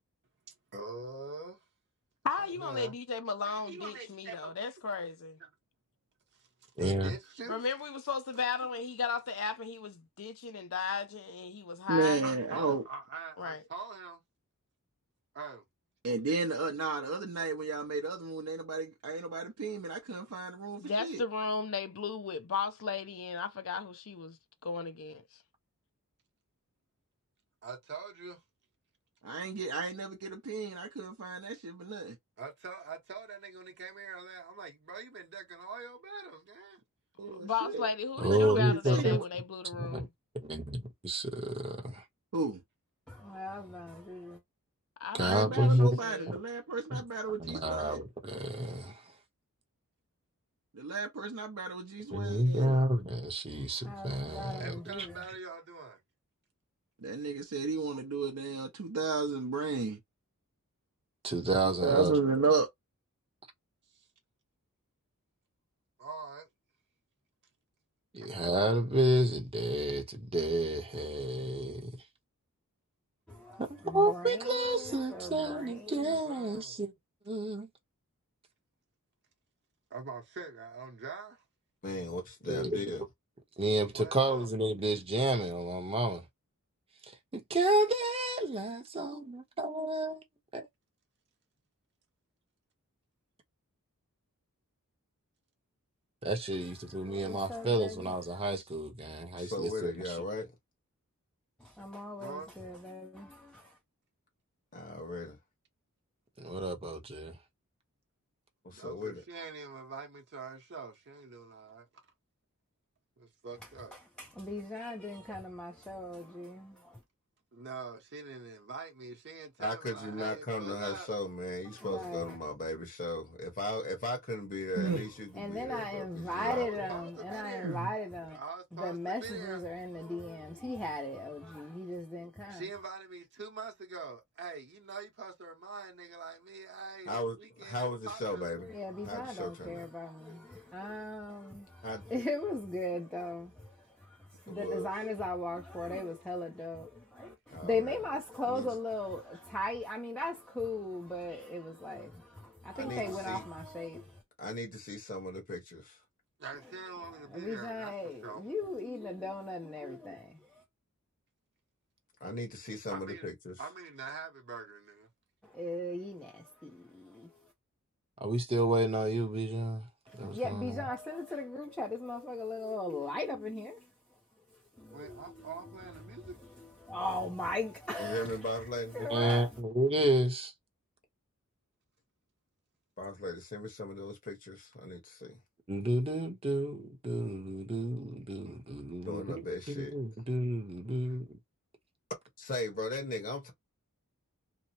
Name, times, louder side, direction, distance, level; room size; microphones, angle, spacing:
voice 1, 0.7-1.6 2.4-2.9 3.5-4.5 5.4-5.5 6.8-7.7 12.2-14.2 15.3-15.6 27.6-28.4 32.4-36.8 54.6-56.0 66.0-66.5 76.2-76.9 79.9-81.4 83.9-84.5 102.2-102.5 108.7-111.9 113.2-113.9 117.5-121.1 126.4-127.8 128.3-129.6 132.5-138.5 156.4-158.5 162.9-163.3 163.6-165.1 174.9-176.4, right 4 dB, 50° right, 0.9 m, -44 dB
voice 2, 2.2-5.4 7.5-12.3 13.4-13.6 20.8-24.4 24.6-25.2 37.3-40.1 45.0-46.3, left 5 dB, 65° left, 0.5 m, -35 dB
voice 3, 6.8-7.1 38.2-39.2 39.8-40.1 40.3-42.0 45.1-46.0 46.3-46.4 46.9-47.0 47.4-49.1 52.1-54.7 61.2-62.1 68.1-71.9 73.6-76.9 77.3-77.7 82.5-82.8 83.6-86.2 87.0-90.2 90.5-90.7 96.2-100.2 106.4-107.4 168.2-169.9 170.2-170.8 179.0-180.5 185.7-191.4, right 1 dB, 25° right, 0.7 m, -31 dB
voice 4, 11.9-12.8 16.0-21.2 29.2-32.2 37.2-37.9 38.3-39.2 42.3-42.6 45.2-48.0 50.7-52.8 57.0-60.0 61.8-62.7 124.8-125.0 127.6-127.9, right 4 dB, 80° right, 0.6 m, -33 dB
voice 5, 43.1-44.4 53.8-55.1 73.3-74.3 75.1-75.7 97.1-97.9 101.8-103.6 114.2-116.9 121.8-122.3 124.8-125.0 125.4-128.4 128.8-132.6 138.7-141.7 142.1-143.5 144.5-154.0 157.3-160.4 165.5-167.3 170.1-173.8 174.8-175.5 176.8-178.3 178.9-179.5, left 2 dB, 5° left, 0.5 m, -38 dB
voice 6, 81.8-83.0 99.3-100.5 104.7-105.4 108.6-109.2 119.6-126.9 137.1-138.7 139.0-139.8 141.8-142.0 144.5-144.9 147.5-148.1 148.4-148.8 152.7-153.4 154.4-156.0 162.2-163.6 178.0-179.0 183.0-185.4 189.1-189.9 192.4-193.5, left 1 dB, 40° left, 1.1 m, -38 dB
2.8 x 2.0 x 2.6 m
head